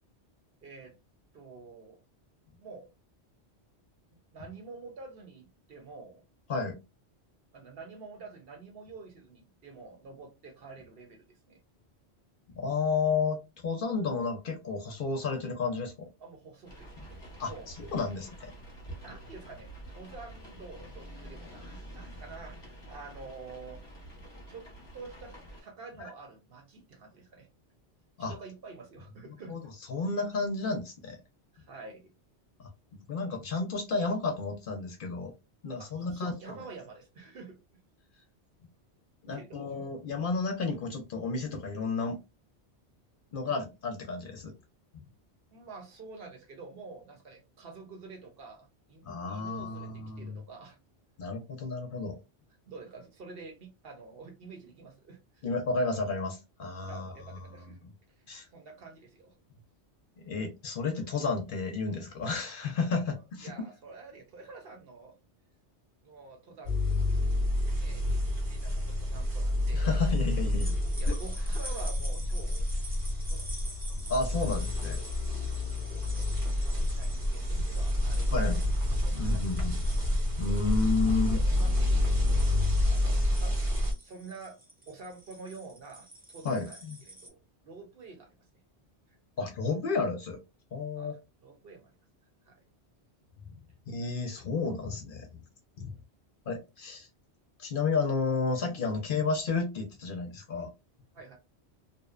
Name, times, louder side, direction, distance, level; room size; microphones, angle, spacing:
voice 1, 0.6-1.0 1.3-2.0 2.6-2.9 4.3-6.2 7.5-11.6 16.2-17.7 19.0-23.8 24.5-24.7 24.9-27.5 28.3-29.7 31.5-32.1 35.7-37.6 39.3-39.9 43.4-43.6 45.5-50.8 52.7-55.4 56.8-57.8 58.5-59.4 63.4-65.2 66.0-67.0 67.8-68.1 68.5-69.9 71.0-72.7 73.2-73.7 75.3-78.7 79.0-79.8 81.0-82.5 82.8-83.6 84.0-84.6 84.9-86.8 87.0-87.4 87.6-88.3 89.1-89.2 90.9-92.0 92.5-92.6 95.8-96.0 101.1-101.4, right 4 dB, 65° right, 0.9 m, -48 dB
voice 2, 12.5-16.1 17.4-17.5 17.8-18.5 26.0-26.1 28.2-28.3 29.5-29.6 29.9-31.2 32.6-32.7 33.1-35.3 35.6-36.6 39.2-42.2 43.3-44.5 49.1-50.4 51.2-52.2 55.4-57.1 58.3-58.5 60.2-63.5 69.7-70.7 71.1-71.2 74.1-75.0 78.3-78.6 79.1-79.7 80.4-81.4 86.4-87.0 89.4-90.4 90.7-91.1 93.9-95.3 95.8-95.9 96.5-97.1 97.6-100.7, left 4 dB, 60° left, 0.7 m, -31 dB
sound 1, 16.6-25.6, right 1 dB, 25° left, 0.9 m, -47 dB
sound 2, 66.6-83.9, left 1 dB, 80° right, 1.4 m, -28 dB
sound 3, 70.6-87.3, right 1 dB, 15° right, 0.3 m, -48 dB
2.6 x 2.1 x 2.3 m
omnidirectional pair, 1.1 m